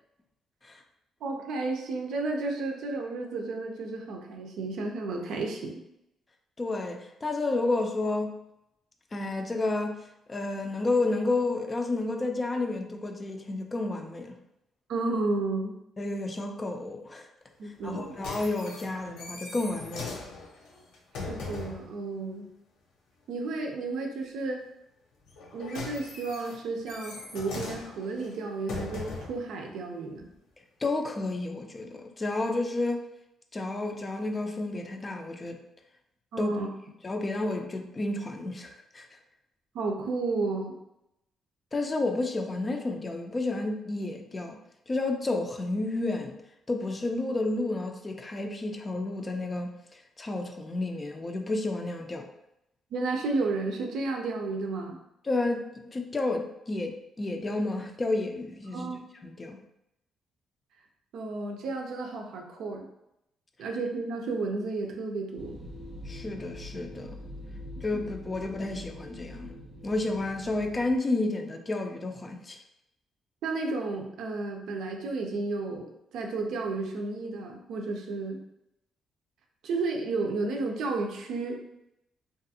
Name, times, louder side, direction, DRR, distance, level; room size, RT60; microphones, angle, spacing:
voice 1, 1.2-5.8 14.9-15.8 17.6-18.1 21.1-22.5 23.3-24.7 25.5-30.3 36.3-36.7 39.7-40.8 52.9-55.0 58.7-59.1 61.1-62.8 63.6-65.6 67.4-67.6 73.4-78.4 79.6-81.6, right 3 dB, 80° right, 2 dB, 0.5 m, -32 dB
voice 2, 6.6-8.4 9.1-14.3 16.0-17.3 17.8-20.2 30.8-33.0 33.5-35.6 36.4-36.6 37.0-39.2 41.7-44.6 44.9-46.4 46.7-52.2 55.2-58.9 59.2-59.6 66.1-67.2 67.8-69.6 69.8-72.6, left 2 dB, 30° left, 3 dB, 0.4 m, -31 dB
sound 1, 17.8-21.9 25.3-29.4 30.2-30.3, left 3 dB, 90° left, 0.6 m, -40 dB
sound 2, 65.4-71.0, equal, 25° right, 0.6 m, -44 dB
2.5 x 2.3 x 2.7 m, 0.83 s
cardioid pair, 90°, 0 cm